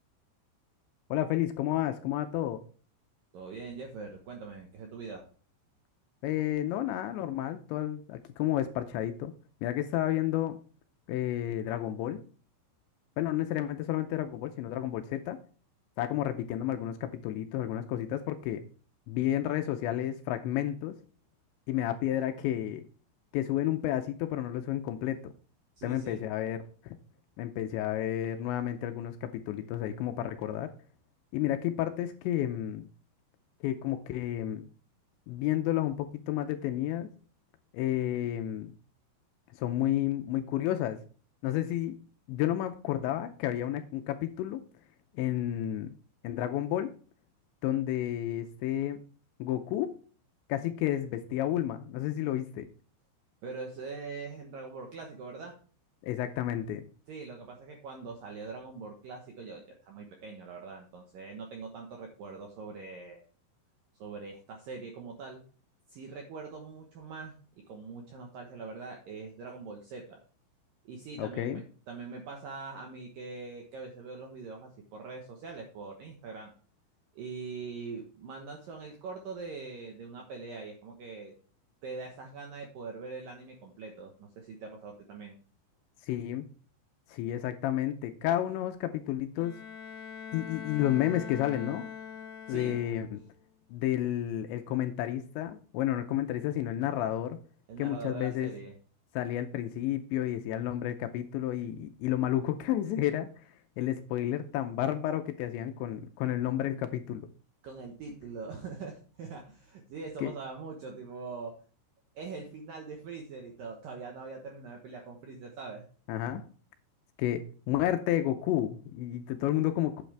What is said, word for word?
Hola Félix, ¿cómo vas? ¿Cómo va todo? Todo bien, Jeffer, cuéntame, ¿qué es de tu vida? Eh, no, nada, normal, todo el- aquí como desparchadito. Mira que estaba viendo eh, Dragon Ball. Bueno, no necesariamente solamente Dragon Ball, sino Dragon Ball Z. Estaba como repitiéndome algunos capitulitos, algunas cositas, porque vi en redes sociales fragmentos y me da piedra que, que suben un pedacito, pero no lo suben completo. Entonces me Sí, empecé a sí. ver, me empecé a ver nuevamente algunos capitulitos ahí como para recordar. Y mira que hay partes que, mm, que como que mm, viéndolas un poquito más detenidas, em, son muy, muy curiosas. No sé si yo no me acordaba que había una- un capítulo en, en Dragon Ball donde este Goku casi que desvestía a Bulma. No sé si lo viste. Pero ese es en Dragon Ball clásico, ¿verdad? Exactamente. Sí, lo que pasa es que cuando salió Dragon Ball clásico yo, yo estaba muy pequeño, la verdad, entonces no tengo tanto recuerdo sobre, sobre esta serie como tal. Sí recuerdo mucho más y con mucha nostalgia, la verdad, es Dragon Ball Z. Y sí, Ok. también me, también me pasa a mí que, que a veces veo los videos así por redes sociales, por Instagram, y mandan son el corto de, de una pelea y es como que te da esas ganas de poder ver el anime completo. No sé si te ha pasado a ti también. Sí, sí, exactamente. Cada uno de los capitulitos y, y- y los memes que salen, ¿no? Sí, De, del el comentarista, bueno, no el comentarista, sino el narrador, el que narrador muchas de la veces serie. salía al principio y decía el nombre del capítulo y, y lo maluco que a veces era el spoiler tan bárbaro que te hacían con, con el nombre del capítulo. Con el título. Sí, eso Que, pasaba mucho, tipo, es el final de Freezer y to- todavía no había terminado de pelear con Freezer, ¿sabes? ajá, es que muerte de Goku y, y todo el mundo como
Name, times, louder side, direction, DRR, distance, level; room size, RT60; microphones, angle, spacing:
voice 1, 1.1-2.6 6.2-9.3 9.6-10.6 11.1-12.2 13.2-15.4 16.0-18.6 19.1-20.9 21.7-22.8 23.3-25.3 25.8-26.6 26.8-27.0 27.4-30.7 31.3-32.9 33.6-34.6 35.3-37.1 37.7-38.7 39.5-41.0 41.4-42.0 42.3-44.6 45.1-45.9 46.2-46.9 47.6-49.0 49.4-49.9 50.5-52.7 56.0-56.8 71.2-71.6 86.0-86.5 87.1-89.6 90.3-91.9 92.5-93.2 93.7-97.4 97.8-98.5 99.1-107.3 110.2-110.3 116.1-116.4 117.2-120.0, left 12 dB, 80° left, 8 dB, 2.7 m, -31 dB
voice 2, 3.3-5.3 25.8-26.2 53.4-55.5 57.1-63.2 64.0-65.4 65.9-67.4 67.7-70.2 70.8-71.6 71.9-76.5 77.1-81.3 81.8-85.3 92.5-92.8 97.7-98.7 107.6-111.5 112.2-115.9, right 4 dB, 75° right, 2 dB, 2.0 m, -42 dB
Bowed string instrument, 89.4-93.3, left 7 dB, 65° left, 2.8 m, -43 dB
9.0 x 8.6 x 3.3 m, 0.41 s
omnidirectional pair, 5.7 m